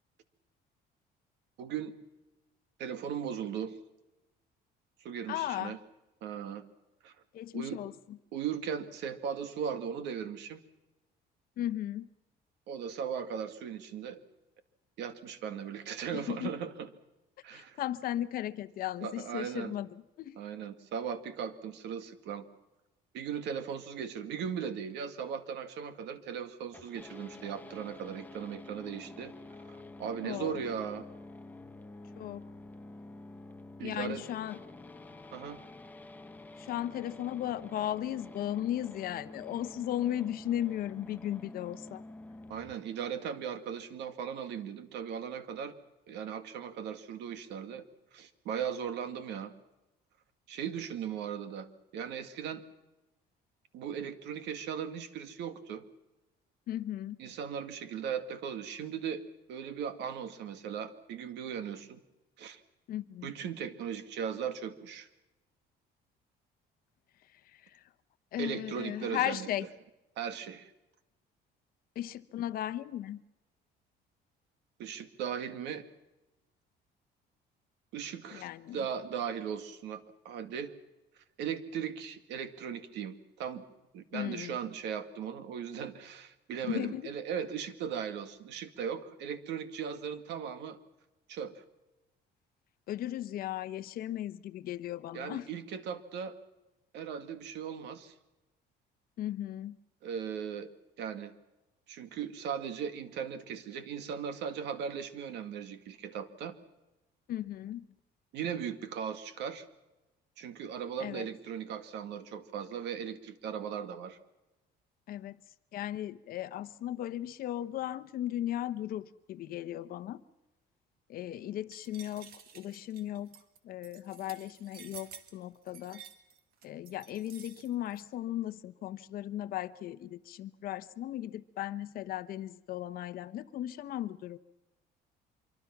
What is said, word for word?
Bugün telefonum bozuldu. Su girmiş içine. Aa, Ha. geçmiş Uyur, olsun. uyurken sehpada su vardı, onu devirmişim. Hı hı. O da sabaha kadar suyun içinde yatmış benimle birlikte telefon. Tam senlik hareket yalnız hiç Aynen. şaşırmadım. Aynen. Sabah bir kalktım sırılsıklam. Bir günü telefonsuz geçirdim. Bir gün bile değil ya. Sabahtan akşama kadar telefonsuz geçirdim işte, yaptırana kadar. Ekranım ekranı değişti. Abi ne zor Oo, ya. çok. Yani İdare... şu an Aha. şu an telefona ba- bağlıyız, bağımlıyız yani. Onsuz olmayı düşünemiyorum bir gün bile olsa. Aynen. İdareten bir arkadaşımdan falan alayım dedim. Tabii alana kadar, yani akşama kadar sürdü o işlerde. Bayağı zorlandım ya. Şeyi düşündüm o arada da. Yani eskiden bu elektronik eşyaların hiçbirisi yoktu. Hı hı. İnsanlar bir şekilde hayatta kalıyordu. Şimdi de öyle bir an olsa mesela, bir gün bir uyanıyorsun. Hı hı. Bütün teknolojik cihazlar çökmüş. Ee, Elektronikler her özellikle. şey. Her şey. Işık buna dahil mi? Işık dahil mi? Işık Yani. da dahil olsun hadi. Elektrik, elektronik diyeyim. Tam ben de şu Hmm. an şey yaptım onu. O yüzden bilemedim. Ele- evet, ışık da dahil olsun. Işık da yok. Elektronik cihazların tamamı çöp. Ölürüz ya, yaşayamayız gibi geliyor Yani bana. ilk etapta herhalde bir şey olmaz. Hı hı. Ee, yani çünkü sadece internet kesilecek. İnsanlar sadece haberleşmeye önem verecek ilk etapta. Hı hı. Yine büyük bir kaos çıkar. Çünkü arabaların da Evet. elektronik aksamları çok fazla ve elektrikli arabalar da var. Evet. Yani e, aslında böyle bir şey olduğu an tüm dünya durur gibi geliyor bana. E, iletişim yok, ulaşım yok, e, haberleşme yok bu noktada. E, ya evinde kim varsa onunlasın, komşularınla belki iletişim kurarsın ama gidip ben mesela Denizli'de olan ailemle konuşamam bu durum.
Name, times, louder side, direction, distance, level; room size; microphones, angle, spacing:
voice 1, 1.6-1.9 2.8-3.8 5.0-5.8 6.2-6.6 7.0-7.1 7.5-7.8 8.3-10.6 12.7-14.2 15.0-16.9 17.4-17.8 19.0-19.7 20.4-22.4 23.1-29.3 30.0-31.0 33.8-34.2 35.3-35.6 42.5-45.7 46.1-47.8 48.1-49.5 50.5-51.7 51.9-52.6 53.7-55.8 57.2-62.0 62.4-62.6 63.2-65.1 68.4-69.5 70.2-70.7 74.8-75.8 77.9-80.7 81.4-83.6 83.9-90.8 91.3-91.6 95.1-96.4 96.9-98.2 100.0-100.7 101.0-101.3 101.9-106.6 108.3-109.7 110.4-114.2, right 7 dB, 75° right, 2.1 m, -38 dB
voice 2, 5.3-5.8 7.3-8.2 11.6-12.1 16.1-16.5 17.5-20.4 30.2-30.6 32.2-32.5 33.8-34.6 36.6-42.0 56.7-57.2 62.9-63.3 67.3-67.8 68.3-69.7 71.9-73.2 78.3-78.9 84.1-84.6 86.7-87.1 92.9-95.5 99.2-99.8 107.3-107.9 111.0-111.3 115.1-115.4 115.7-120.2 121.1-123.3 123.6-126.0 126.6-134.4, left 12 dB, 55° left, 0.9 m, -36 dB
sound 1, 26.7-42.7, left 2 dB, 10° left, 0.9 m, -49 dB
sound 2, 121.7-128.0, right 8 dB, 60° right, 2.0 m, -52 dB
25.5 x 24.0 x 6.0 m
cardioid pair, 165°, 18 cm